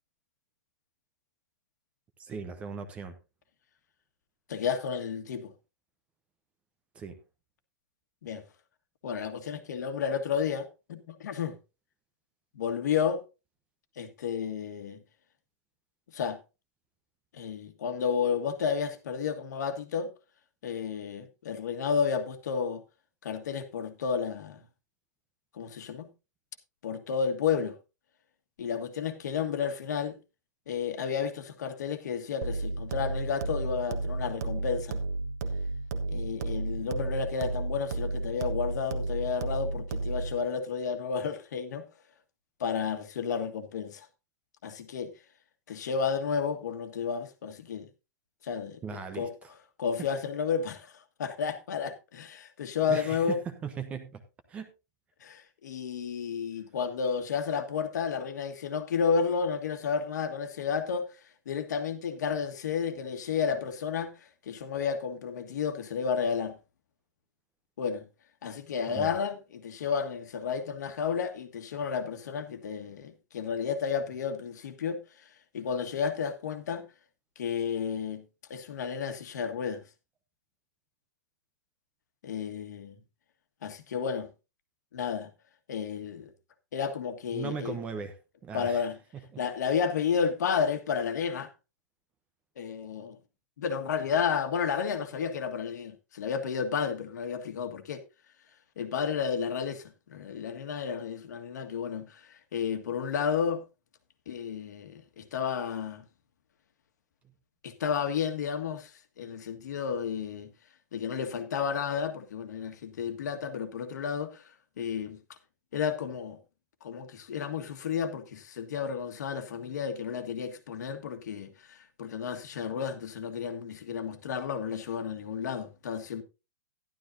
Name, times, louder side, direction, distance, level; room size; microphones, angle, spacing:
voice 1, 2.2-3.2 6.9-7.2 48.8-49.5 52.9-54.2 54.5-54.7 68.9-69.1 87.3-88.2 88.4-88.9 89.1-89.4, right 6 dB, 10° right, 0.8 m, -38 dB
voice 2, 4.5-5.5 8.2-8.4 9.0-11.6 12.5-13.2 14.0-15.0 16.1-16.4 17.3-20.1 20.6-22.8 23.2-24.6 25.5-26.1 26.8-27.8 28.6-30.2 30.7-35.0 36.1-41.9 42.6-44.1 44.6-45.1 45.7-47.9 48.4-49.3 49.8-53.4 55.2-66.6 67.8-68.0 68.4-75.0 75.5-76.8 77.3-78.2 78.5-79.8 82.2-83.0 83.6-84.3 84.9-85.3 85.7-86.3 86.7-87.8 88.5-89.0 89.4-91.5 92.6-93.2 93.6-98.0 98.8-103.6 104.2-106.0 107.6-110.5 110.9-114.4 114.8-115.2 115.7-116.4 116.8-126.2, left 6 dB, 60° left, 1.7 m, -32 dB
sound 1, 32.4-40.4, right 2 dB, 55° right, 1.3 m, -33 dB
12.0 x 12.0 x 2.7 m
hypercardioid pair, 170°, 11 cm